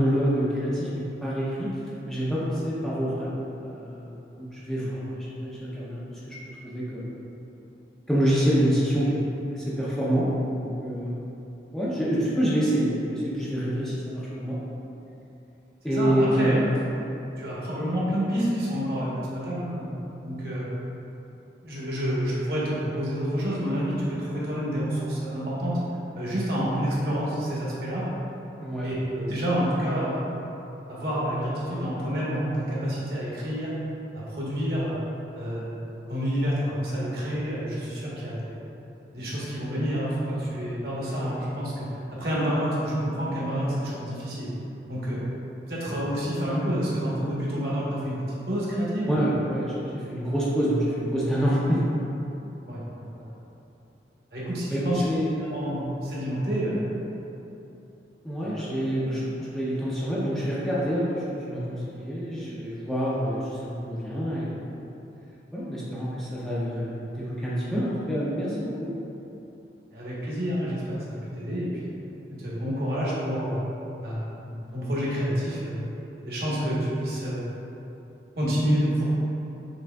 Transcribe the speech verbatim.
de l'orgue créatif mais par écrit, mais j'ai pas pensé par oral. Heu, donc je vais voir, ouais, j'ai regarder un peu ce que je peux trouver comme, heu, comme logiciel d'édition qui est assez performant. Donc heu, ouais, je je pense je vais essayer. Je vais essayer puis je verrai bien si ça marche pour moi. C'est ça, Et après, hem, tu as probablement plein de pistes qui sont encore, heu, exploitables, hein, donc heu, je je je pourrais te proposer d'autres choses, mais à mon avis, tu peux trouver toi-même des ressources, heu, importantes, heu, juste en en explorant ces aspects-là Mouais. et déjà, en tout cas, heu, avoir la gratitude en toi-même dans ta capacité à écrire, à produire, heu, ton univers, tu as commencé à le créer, heu, je suis sûr qu'il y a des des choses qui vont venir, il faut pas que tu aies peur de ça, hein. Je pense qu'après un burn-out, je comprends qu'un burn-out, c'est des choses difficiles, donc heu, peut-être, heu, aussi faire un peu est-ce que entre depuis ton burn-out, tu as fait une petite pause créative? Ouais, ouais, j'ai j'ai fait une grosse pause, donc j'ai fait une pause d'un an. Ouais, d'accord. Bah, écoute, si Bah, tu écoute, penses je vais vraiment sédimenter, heu Ouais, je vais bah, je j'aurai du temps de s'y remettre, donc je vais regarder un peu ce que tu m'as conseillé. Je vais voir, heu, si ça me convient et heu, voilà, en espérant que ça va me me débloquer un petit peu. En tout cas, merci beaucoup. Avec plaisir, hein, j'espère que ça a pu t'aider et puis, écoute, heu, bon courage pour, heu, bah, ton projet créatif et des chances que tu puisses, heu, continuer de pro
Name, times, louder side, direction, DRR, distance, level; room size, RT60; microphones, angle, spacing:
voice 1, 0.0-1.7 2.1-6.4 6.7-7.1 8.1-9.2 9.5-11.2 11.7-14.6 15.8-16.6 28.6-28.9 35.5-35.7 45.8-45.9 49.1-51.8 54.4-55.3 58.2-64.5 64.7-64.8 65.5-68.9, equal, 5° left, -9 dB, 0.5 m, -27 dB
voice 2, 15.9-16.6 17.4-19.9 20.2-20.6 21.6-25.8 26.1-28.0 28.8-30.3 30.9-33.7 34.1-35.0 35.3-35.7 36.1-38.6 39.1-44.5 44.9-45.2 45.7-49.3 52.7-53.3 54.3-55.0 55.4-56.8 58.4-58.7 69.9-71.7 72.3-73.6 74.0-75.8 76.2-77.5 78.4-79.0, equal, 55° right, -7 dB, 1.0 m, -28 dB
5.9 x 3.3 x 2.2 m, 2.9 s
head